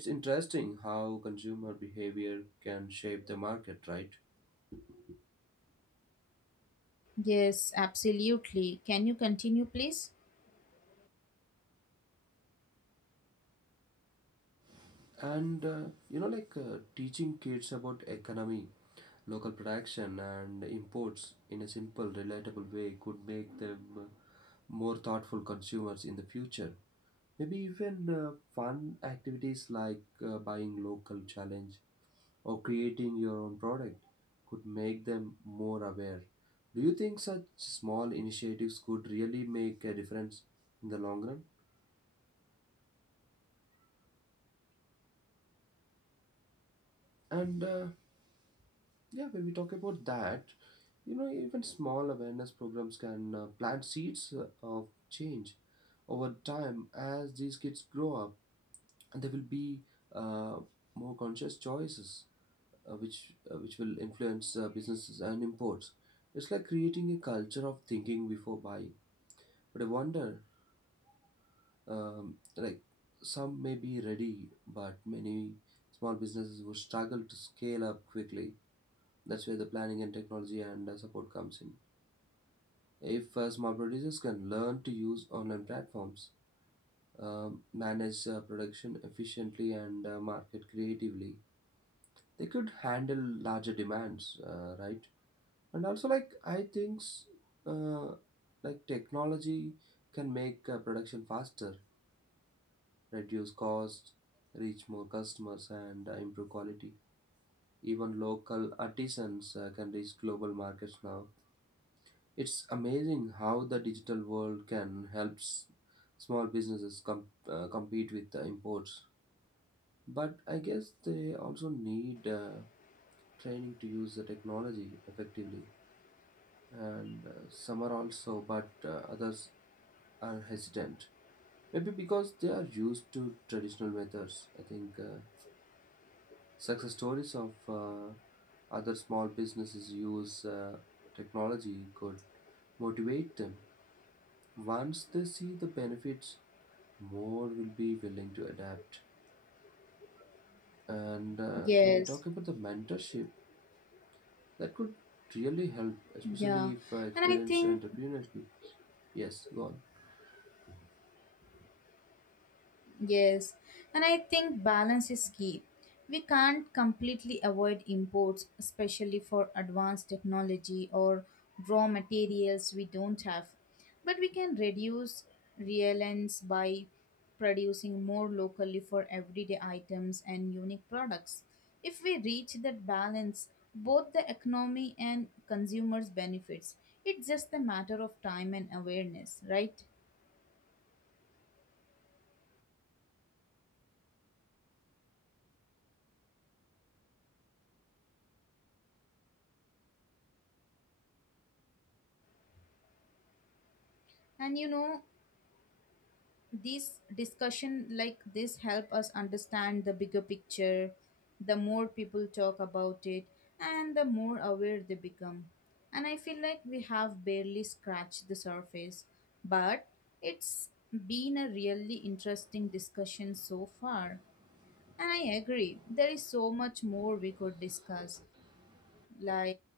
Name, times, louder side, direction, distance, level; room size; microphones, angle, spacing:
voice 1, 0.0-4.1 4.7-5.2 14.7-18.7 19.0-26.7 27.4-31.8 32.4-34.0 34.5-36.2 36.7-40.4 40.8-41.4 47.3-47.9 49.1-50.8 51.1-54.8 55.1-55.5 56.1-58.3 59.1-59.8 60.1-60.7 61.0-62.2 62.8-65.9 66.3-68.9 69.7-70.4 71.9-72.8 73.2-75.5 76.0-78.5 79.3-81.7 83.0-86.3 87.2-91.4 92.4-95.0 95.7-97.4 97.6-98.2 98.6-99.7 100.1-101.8 103.1-104.0 104.5-106.9 107.8-111.3 112.4-115.6 116.3-119.0 120.1-122.7 123.4-125.7 126.7-129.5 130.2-131.0 131.7-135.2 136.6-138.2 138.7-140.8 141.1-142.2 142.8-143.7 144.6-146.3 147.0-149.0 150.9-153.3 154.6-154.9 155.3-158.7 159.1-160.4 160.7-160.8 161.5-161.6 224.6-224.9 228.1-229.0, equal, 20° right, 1.2 m, -39 dB
voice 2, 7.2-10.1 136.1-136.4 149.6-150.4 151.6-152.1 156.2-156.7 157.2-158.0 160.6-160.7 162.9-171.2 171.6-173.5 174.0-175.2 175.6-176.9 177.4-181.4 181.8-183.4 183.7-186.7 187.0-189.7 204.4-205.0 206.5-210.9 211.4-213.2 213.6-215.5 215.9-219.0 219.4-219.8 220.2-220.6 220.9-224.2 225.0-228.2 229.1-229.5, left 4 dB, 35° left, 0.7 m, -34 dB
3.9 x 3.9 x 2.7 m
head